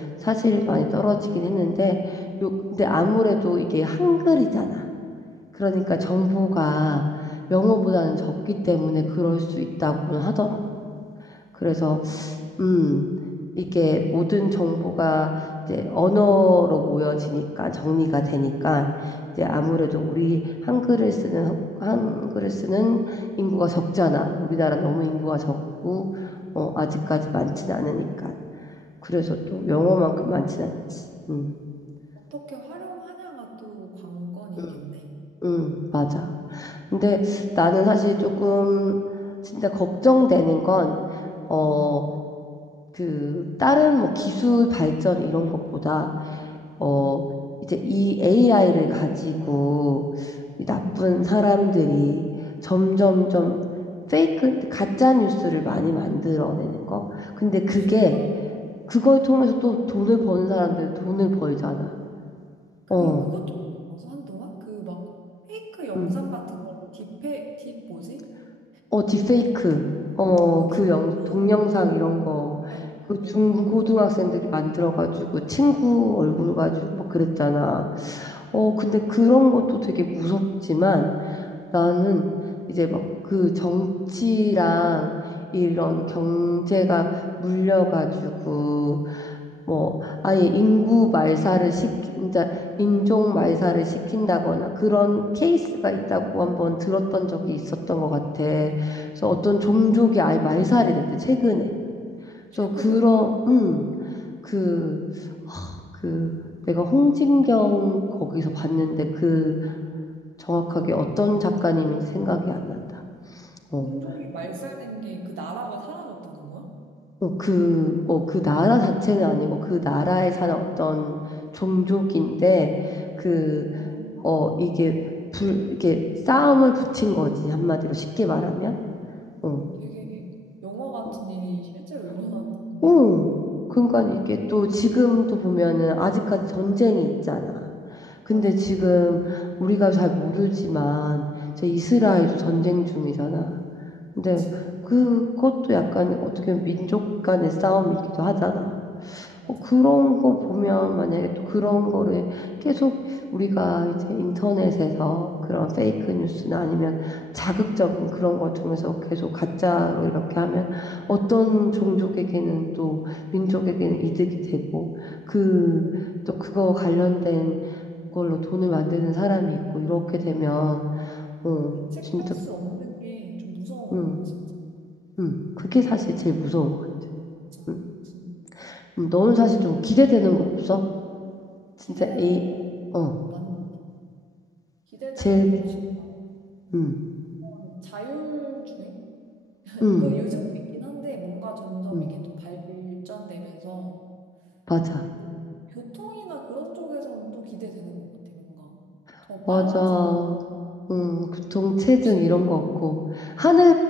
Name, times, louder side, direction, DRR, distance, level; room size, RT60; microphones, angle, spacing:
voice 1, 0.0-4.8 5.5-10.6 11.6-13.1 13.6-15.3 15.7-25.6 25.8-26.3 26.5-28.4 29.0-30.8 31.3-31.5 35.4-39.0 39.5-41.2 41.5-42.0 42.9-46.4 46.8-47.2 47.7-50.3 50.6-52.3 52.6-53.6 54.1-58.1 58.9-61.9 62.9-63.3 65.9-66.1 68.9-69.8 70.2-72.6 73.1-81.5 81.7-82.2 82.7-83.0 83.3-85.1 85.5-89.4 89.7-101.7 102.6-103.8 104.4-105.0 105.5-106.3 106.7-109.7 110.4-113.0 113.7-113.9 117.2-121.2 121.5-123.7 124.2-125.0 125.3-126.0 126.3-128.7 129.4-129.6 132.8-133.3 133.7-137.5 138.0-141.3 141.6-143.6 144.2-144.4 144.9-148.7 149.0-165.8 166.3-167.6 168.1-171.8 172.1-172.3 173.9-174.2 175.2-176.8 177.7-177.8 178.6-180.8 182.0-182.5 182.9-183.1 185.2-185.5 186.7-187.0 189.8-190.1 191.9-192.1 194.7-195.0 199.5-200.4 200.9-203.7, left 2 dB, 15° left, 5 dB, 0.9 m, -22 dB
voice 2, 11.7-12.2 12.8-13.1 29.5-29.6 32.2-35.2 41.6-41.9 50.7-51.0 57.7-58.4 62.9-63.5 63.9-65.1 65.5-68.3 69.4-69.5 70.3-70.8 71.2-71.4 72.6-72.8 73.2-74.0 78.5-78.9 85.8-86.7 95.9-96.7 98.6-98.7 102.6-103.0 113.8-116.7 123.5-124.3 129.4-130.3 130.6-133.0 138.3-138.8 144.4-144.6 149.4-149.7 165.8-165.9 171.7-174.5 177.4-178.3 181.8-182.5 183.1-183.9 184.9-186.0 187.4-189.0 189.6-190.5 190.7-194.0 195.1-195.3 195.7-198.8 199.3-200.0 201.4-201.5 202.0-202.1 202.4-202.5, right 2 dB, 90° right, 3 dB, 1.2 m, -36 dB
7.4 x 7.3 x 8.0 m, 2.1 s
cardioid pair, 90°, 20 cm